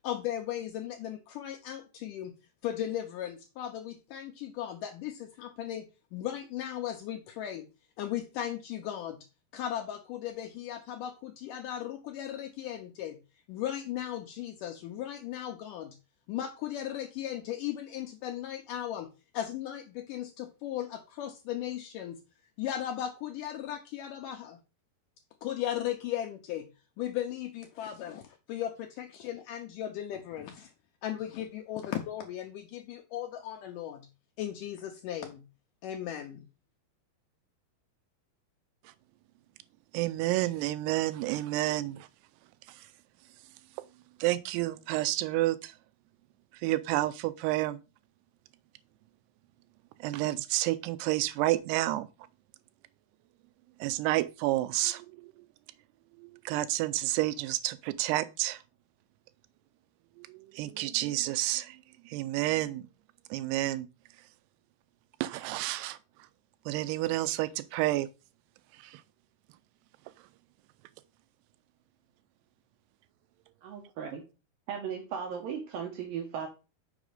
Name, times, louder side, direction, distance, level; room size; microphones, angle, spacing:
voice 1, 0.0-2.3 2.6-7.7 8.0-9.2 9.5-13.2 13.5-16.0 16.3-19.1 19.3-22.2 22.6-24.6 25.4-26.7 27.0-30.7 31.0-34.1 34.4-35.5 35.8-36.5, left 11 dB, 85° left, 1.8 m, -37 dB
voice 2, 39.9-42.1 44.2-45.7 46.6-47.8 50.0-52.1 53.8-55.3 56.2-58.6 60.2-61.8 62.1-62.9 63.3-63.9 65.2-66.0 66.7-68.1 68.9-69.0, right 17 dB, 85° right, 2.6 m, -30 dB
voice 3, 73.6-74.2 74.7-76.5, right 7 dB, 70° right, 2.5 m, -36 dB
6.2 x 5.0 x 5.0 m
omnidirectional pair, 4.6 m